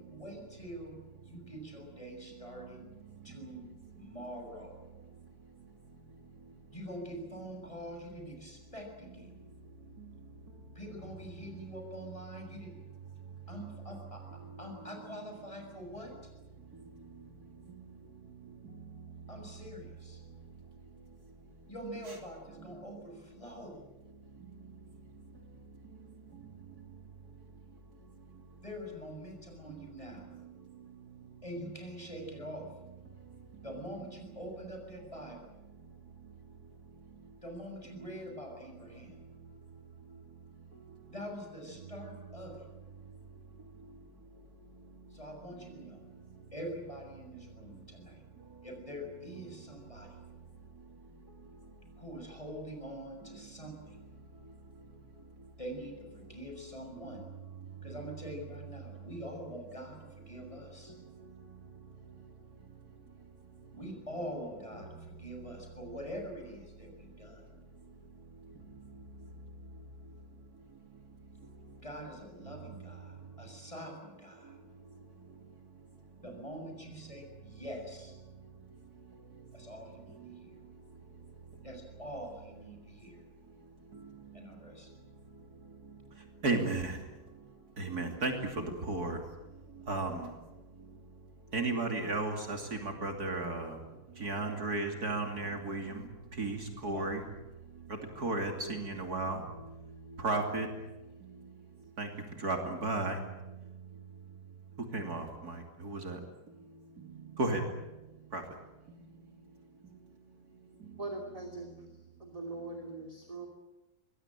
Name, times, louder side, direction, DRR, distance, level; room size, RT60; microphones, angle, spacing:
voice 1, 0.1-1.0 1.2-2.8 3.2-3.7 4.0-4.7 6.7-9.3 10.8-12.7 13.5-14.2 14.6-16.1 19.3-20.2 21.7-23.8 28.6-30.3 31.4-32.6 33.6-35.4 37.4-39.2 41.1-42.6 45.1-46.0 46.5-48.2 48.6-50.1 52.0-54.0 55.6-57.2 57.8-60.9 63.7-67.5 71.8-74.5 76.2-78.2 79.5-80.6 81.6-83.2 84.3-84.9 96.8-97.1, equal, 15° left, 2 dB, 7.0 m, -44 dB
voice 2, 86.4-87.0 87.8-89.2 89.9-90.3 91.5-93.8 94.2-96.1 96.4-97.2 97.9-99.6 100.2-100.7 102.0-102.1 102.4-103.2 104.9-106.2 107.3-107.6 108.3-108.4, right 2 dB, 55° right, 4 dB, 3.3 m, -34 dB
voice 3, 111.0-111.8 112.2-113.5, right 2 dB, 20° right, 2 dB, 2.9 m, -41 dB
24.5 x 21.0 x 8.9 m, 1.1 s
omnidirectional pair, 2.0 m